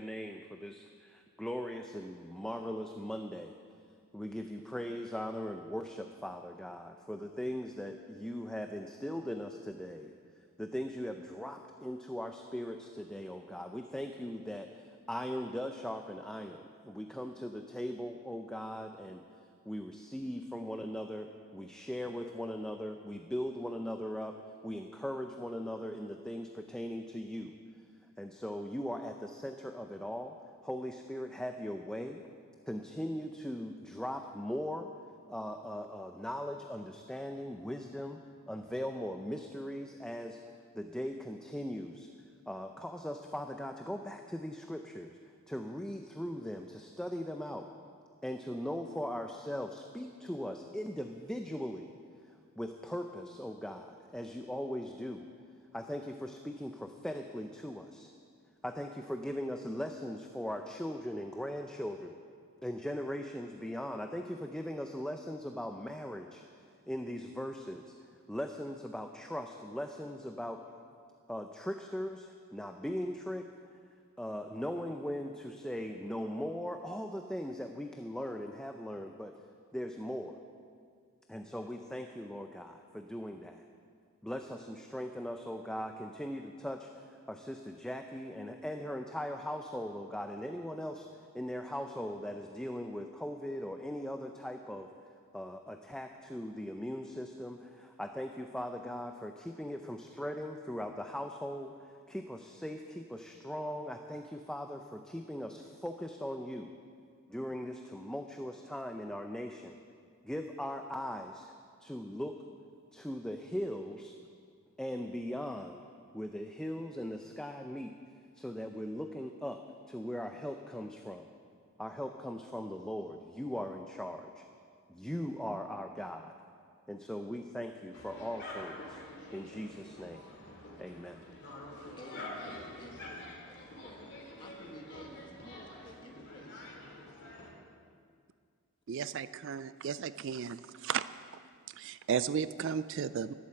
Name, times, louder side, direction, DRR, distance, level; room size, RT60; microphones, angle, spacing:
voice 1, 0.0-3.5 4.1-10.1 10.6-19.2 19.7-27.5 28.2-30.4 30.6-32.2 32.7-34.9 35.3-38.2 38.5-40.4 40.7-42.1 42.5-45.1 45.5-47.7 48.2-51.9 52.2-55.2 55.7-58.1 58.6-62.1 62.6-66.4 66.9-67.9 68.3-70.6 71.3-73.5 74.2-79.3 79.7-80.4 81.3-83.6 84.2-91.1 91.3-94.9 95.3-106.7 107.3-109.7 110.2-111.5 111.8-112.4 112.9-114.1 114.8-115.8 116.1-117.9 118.3-119.6 119.9-121.3 121.8-124.4 124.9-126.3 126.9-129.0 129.3-130.3 130.8-131.2, equal, 5° left, 4 dB, 0.5 m, -39 dB
sound 1, 127.9-137.5, left 1 dB, 50° left, 2.6 m, -47 dB
voice 2, 131.7-134.1 134.4-136.7, equal, 20° left, 1 dB, 1.7 m, -52 dB
voice 3, 138.9-140.6 140.8-141.0 141.8-143.3, right 7 dB, 60° right, 15 dB, 0.4 m, -34 dB
12.0 x 12.0 x 7.7 m, 2.2 s
head